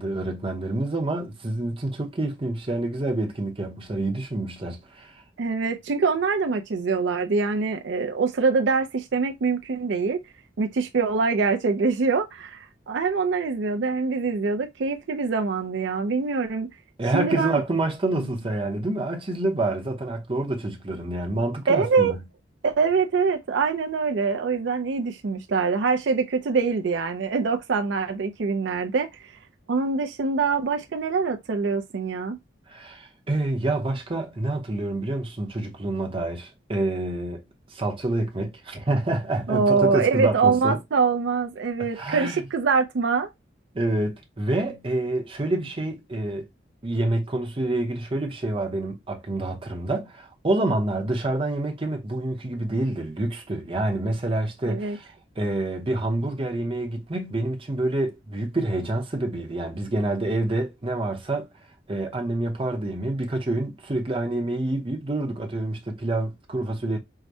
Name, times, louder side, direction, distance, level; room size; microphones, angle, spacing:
voice 1, 0.0-5.1 17.0-22.2 32.7-37.4 37.7-40.8 41.9-42.4 43.7-46.5 46.8-61.5 61.9-67.0, right 2 dB, 30° right, 0.7 m, -27 dB
voice 2, 5.4-10.2 10.6-16.7 17.1-17.6 21.7-22.1 22.6-29.3 29.7-32.4 39.5-43.3 54.7-55.0, right 4 dB, 75° right, 0.4 m, -24 dB
4.7 x 2.1 x 2.6 m
head